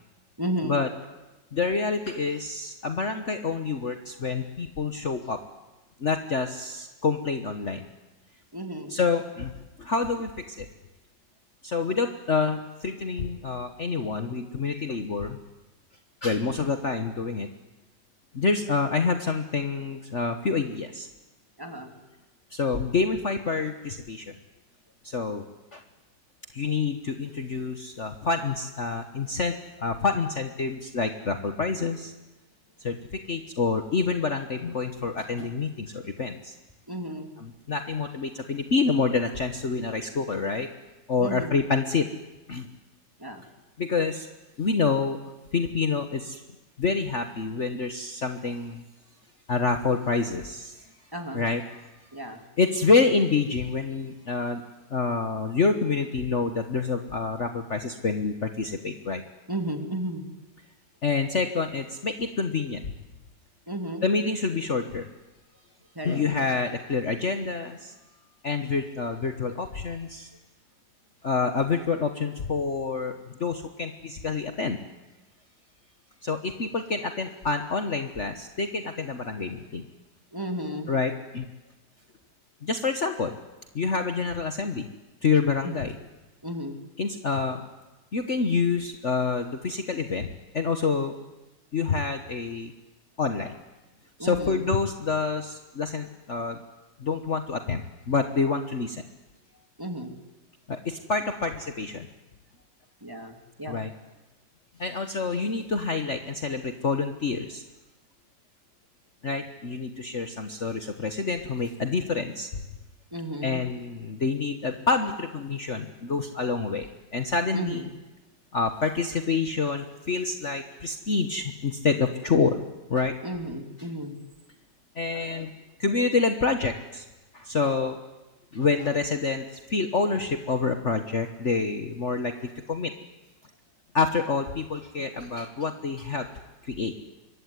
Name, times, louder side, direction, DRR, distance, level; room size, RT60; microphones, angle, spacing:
voice 1, 0.4-0.8 8.5-8.9 21.6-21.9 36.9-37.3 41.2-41.6 43.2-43.4 51.1-51.5 52.1-52.4 59.5-60.3 63.7-64.0 65.9-66.2 80.3-80.9 85.6-85.8 86.4-86.8 94.2-94.6 99.8-100.2 103.0-103.8 113.1-113.6 117.5-117.9 123.2-124.2, right 1 dB, 10° right, 4 dB, 2.9 m, -33 dB
voice 2, 1.5-5.4 6.0-7.9 8.9-9.5 9.8-10.7 11.6-15.4 16.2-17.5 18.3-21.1 22.5-24.3 25.0-25.4 25.7-25.8 26.5-32.1 32.8-33.0 33.3-36.5 37.4-40.7 41.1-42.1 42.5-42.7 43.8-44.3 44.6-45.2 45.5-46.4 46.8-48.8 49.5-50.8 51.3-51.6 52.6-54.6 54.9-59.2 61.0-62.8 64.0-65.1 66.0-67.9 68.4-70.3 71.2-73.1 73.4-74.8 76.2-79.9 80.9-81.4 82.6-83.3 83.7-84.9 85.2-85.9 87.0-87.6 88.1-90.3 90.5-91.1 91.7-92.7 93.2-93.5 94.2-96.6 97.0-97.8 98.1-99.0 100.7-102.1 103.7-103.9 104.8-107.6 109.2-112.6 113.4-117.9 118.5-122.6 122.9-123.1 124.9-125.5 125.8-127.0 127.3-128.0 128.5-132.3 132.7-132.9 133.9-136.3 136.7-136.9, left 4 dB, 45° left, 6 dB, 1.5 m, -27 dB
26.0 x 24.0 x 9.6 m, 1.1 s
omnidirectional pair, 2.0 m